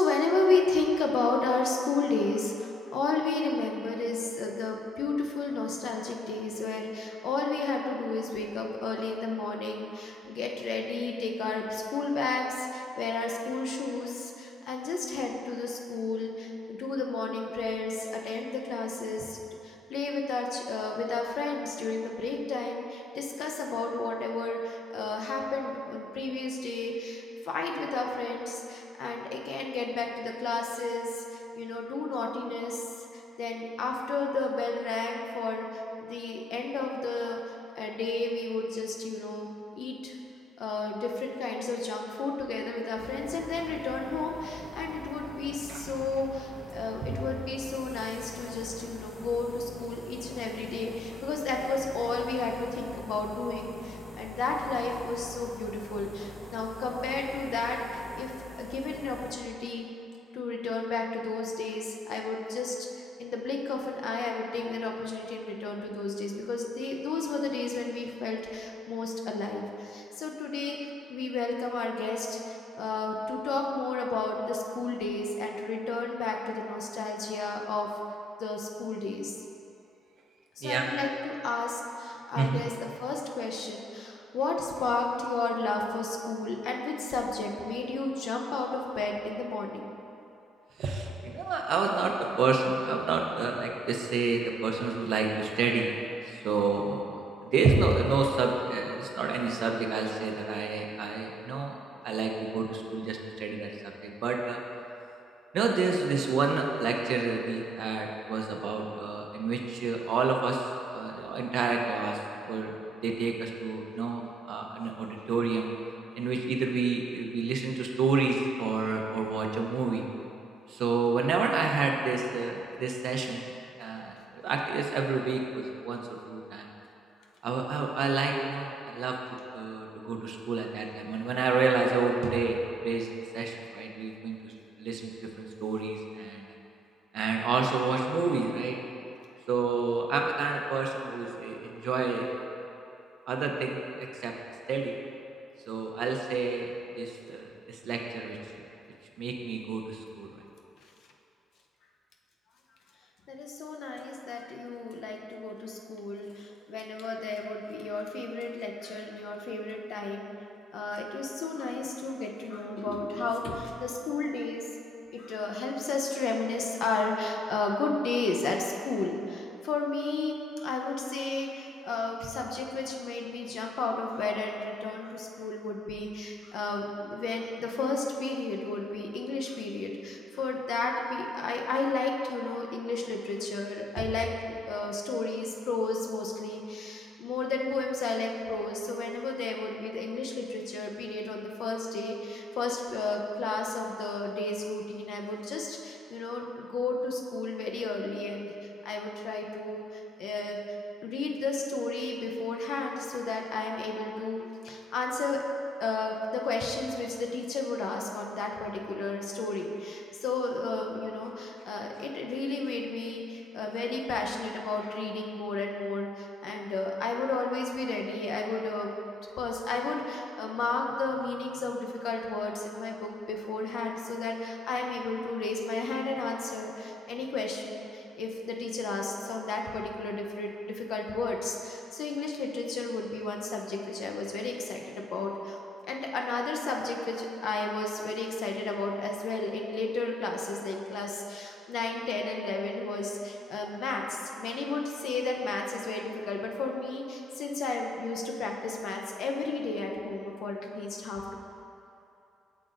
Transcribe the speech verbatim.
Whenever we think about our school days, all we remember is uh, the beautiful nostalgic days where all we had to do is wake up early in the morning, get ready, take our school bags, wear our school shoes, and just head to the school, do the morning prayers, attend the classes, d- play with our ch- uh, with our friends during the break time, discuss about whatever uh, happened on previous day, fight with our friends, and again get back to the classes, you know, do naughtiness. Then after the bell rang for the end of the uh, day, we would just, you know, eat uh, different kinds of junk food together with our friends and then return home. And it would be so uh, it would be so nice to just, you know, go to school each and every day, because that was all we had to think about doing, and that life was so beautiful. Now compared to that, if given an opportunity to return back to those days, I would just, in the blink of an eye, I would take that opportunity and return to those days, because they, those were the days when we felt most alive. So today we welcome our guest uh, to talk more about the school days and to return back to the nostalgia of the school days. So I would like Yeah. to ask our guest the first question. What sparked your love for school and which subject made you jump out of bed in the morning? You know, I was not the person. I was not uh, like to say the person who like to study. So there's no no sub. Uh, it's not any subject. I'll say that I I you know I like to go to school just to study that subject. But uh, you know, there's this one lecture that we had was about uh, in which uh, all of us, uh, entire class, were they take us to you know uh, an auditorium in which either we we listen to stories or or watch a movie. So whenever I had this uh, this session, uh, actually it's every week was once or two times. I, wa- I, wa- I like you know I love to uh, to go to school at that time. And when I realized, oh, today today's the session, right? We're going to s- listen to different stories and and also watch movies, right? So I'm the kind of person who is uh, enjoy other things except study. So I'll say this uh, this lecture which which make me go to school, right? That is so nice that you like to go to school whenever there would be your favorite lecture in your favorite time. Uh, it was so nice to get to know about how the school days, it uh, helps us to reminisce our uh, good days at school. For me, I would say a subject which made me jump out of bed and return to school would be uh, when the first period would be English period. For that pe- I, I liked, you know, English literature. I liked uh, stories, prose mostly. More than poems, I like prose. So whenever there would be the English literature period on the first day, first uh, class of the day's routine, I would just, you know, go to school very early, and I would try to uh, read the story beforehand so that I am able to answer uh, the questions which the teacher would ask on that particular story. So uh, you know, uh, it really made me uh, very passionate about reading more and more. And uh, I would always be ready. I would uh, pers- I would uh, mark the meanings of difficult words in my book beforehand so that I am able to raise my hand and answer any question if the teacher asks on that particular different difficult words. So English literature would be one subject which I was very excited about. And another subject which I was very excited about as well in later classes, like class nine, ten, and eleven, was uh, maths. Many would say that maths is very difficult, but for me, since I used to practice maths every day at home for at least half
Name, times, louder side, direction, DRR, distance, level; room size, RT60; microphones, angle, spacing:
voice 1, 0.0-32.8 33.1-39.5 39.8-40.2 40.6-59.9 60.3-77.9 78.4-79.3 80.6-89.9 153.3-160.3 160.7-164.7 165.1-200.8 201.0-205.4 205.8-235.6 235.9-251.4, left 3 dB, 75° left, 2 dB, 0.7 m, -33 dB
sound 1, 42.9-59.3, left 1 dB, 25° left, 0.9 m, -46 dB
voice 2, 82.1-82.6 90.8-95.9 96.2-101.8 102.0-104.6 105.5-112.7 113.0-115.7 116.2-120.0 120.7-123.5 123.8-124.1 124.4-126.7 127.4-129.2 129.5-132.6 132.8-133.1 133.3-134.5 134.8-135.1 135.4-136.5 137.1-138.8 139.5-142.3 143.3-144.3 144.7-144.9 145.7-148.4 149.2-150.4 184.0-184.1, right 4 dB, 70° right, 2 dB, 0.7 m, -29 dB
8.7 x 6.8 x 2.6 m, 2.8 s
cardioid pair, 90°, 0 cm